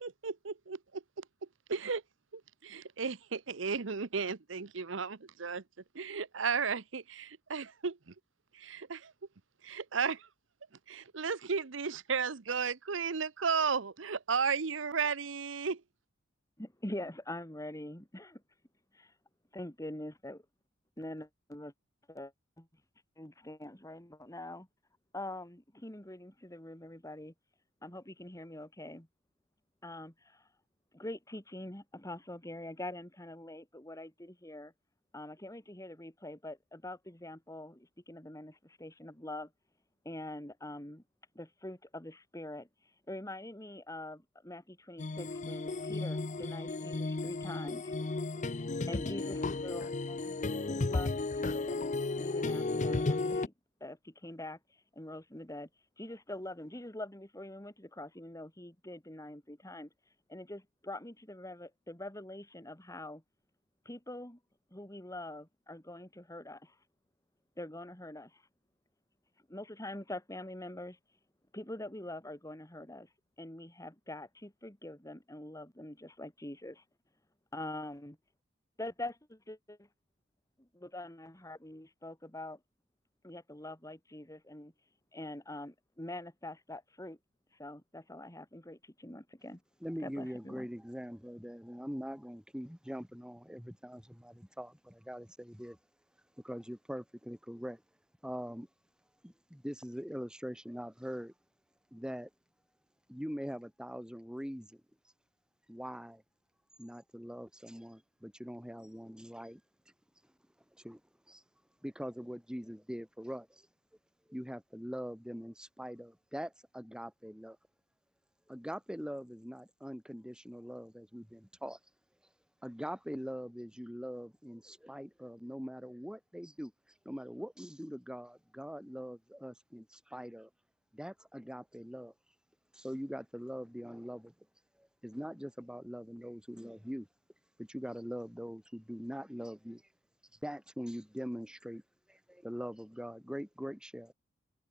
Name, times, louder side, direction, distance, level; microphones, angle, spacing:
voice 1, 0.0-1.2 1.7-2.0 2.3-5.6 5.9-8.1 8.5-9.1 9.6-10.3 10.9-15.8, right 5 dB, 70° right, 0.8 m, -34 dB
voice 2, 16.6-18.4 18.9-19.1 19.5-20.4 21.0-21.7 22.1-22.7 23.2-24.7 25.1-27.3 27.8-29.1 29.8-30.5 30.9-34.7 35.1-39.5 40.0-41.0 41.3-42.7 43.1-47.9 48.9-50.4 50.7-53.5 53.8-55.7 56.0-59.9 60.3-63.2 63.8-64.4 64.7-66.8 67.6-68.4 69.5-71.0 71.5-73.1 73.4-76.8 77.5-78.2 78.8-79.9 80.6-82.6 83.2-84.7 85.1-87.2 87.6-89.6 90.0-90.7, left 1 dB, 15° left, 2.8 m, -44 dB
sound 1, 45.0-53.5, left 3 dB, 40° left, 0.6 m, -34 dB
voice 3, 89.8-95.8 96.4-97.8 98.2-98.7 99.2-101.3 101.9-102.3 103.1-104.8 105.7-106.2 106.8-109.6 110.8-111.0 111.3-111.4 111.8-113.7 114.3-117.6 118.5-121.8 122.6-126.7 127.0-130.5 130.9-132.1 132.7-134.3 134.8-137.1 137.6-139.8 140.4-141.8 142.1-144.1, equal, 5° right, 4.2 m, -43 dB
head